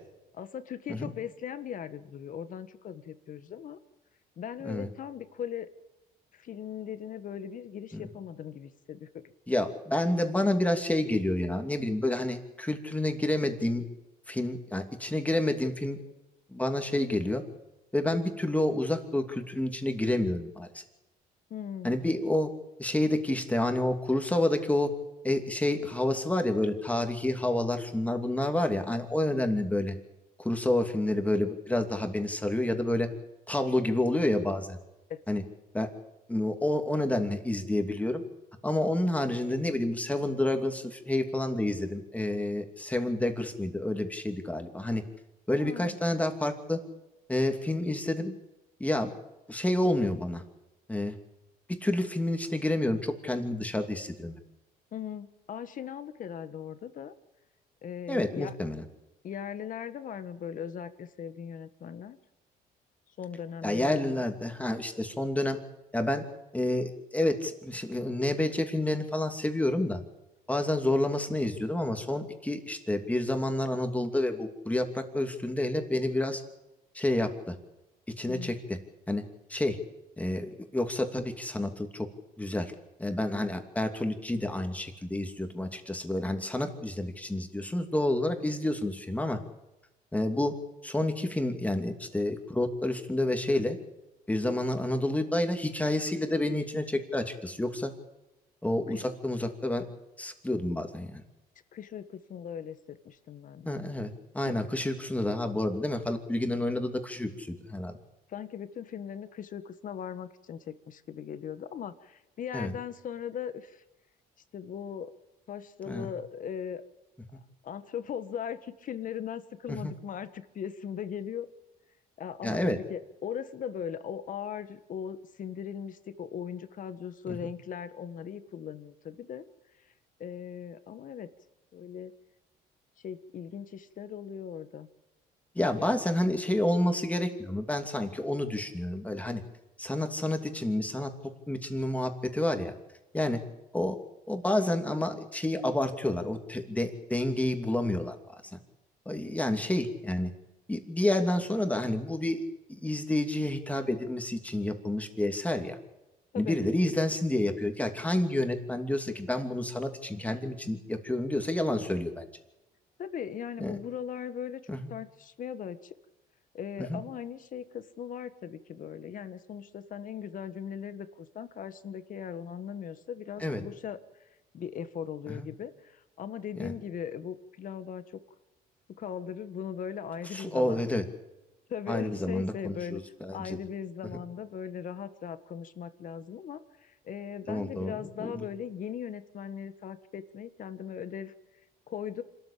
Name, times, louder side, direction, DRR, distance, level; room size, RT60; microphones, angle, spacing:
voice 1, 0.3-3.8 4.4-5.7 6.3-9.2 21.5-22.0 35.1-35.2 45.6-46.0 54.9-57.1 57.8-58.5 59.2-62.2 63.2-64.2 78.3-78.5 98.9-99.0 101.7-103.8 108.3-113.8 114.5-115.1 115.5-116.8 117.6-121.5 122.2-129.4 130.2-131.3 131.7-132.1 133.0-134.9 135.8-135.9 156.3-156.6 163.0-164.6 164.9-165.9 166.5-174.3 174.5-178.2 179.0-180.8 181.7-183.0 183.3-191.3 191.9-192.2, left 8 dB, 50° left, 12 dB, 1.6 m, -39 dB
voice 2, 9.5-13.8 14.3-16.0 16.5-17.4 17.9-20.8 21.8-22.5 22.8-24.9 25.2-30.0 30.4-33.1 33.5-34.8 35.3-35.4 35.7-35.9 36.3-38.2 38.6-45.0 45.5-46.8 47.3-48.3 48.8-49.1 49.5-50.4 50.9-51.2 51.7-54.4 58.1-58.8 63.6-65.6 65.9-66.2 66.5-70.0 70.5-76.4 76.9-77.6 78.2-78.8 79.1-79.2 79.5-79.8 80.2-82.1 82.4-82.7 83.0-89.4 90.1-90.5 90.8-93.8 94.3-97.9 98.6-99.8 100.2-101.2 103.6-108.0 112.5-112.7 115.9-116.1 119.7-119.9 122.4-122.8 127.3-127.4 135.5-139.4 139.8-141.1 141.5-142.7 143.1-143.4 143.7-144.0 144.3-148.2 148.5-148.6 149.1-150.3 150.7-152.4 152.7-155.8 156.4-162.2 163.6-163.8 164.7-164.9 166.8-167.0 173.4-173.6 175.3-175.5 176.6-176.7 180.3-181.0 181.9-183.6 187.5-188.4, left 1 dB, 10° left, 6 dB, 2.7 m, -29 dB
26.5 x 13.5 x 8.7 m, 1.0 s
cardioid pair, 110°, 17 cm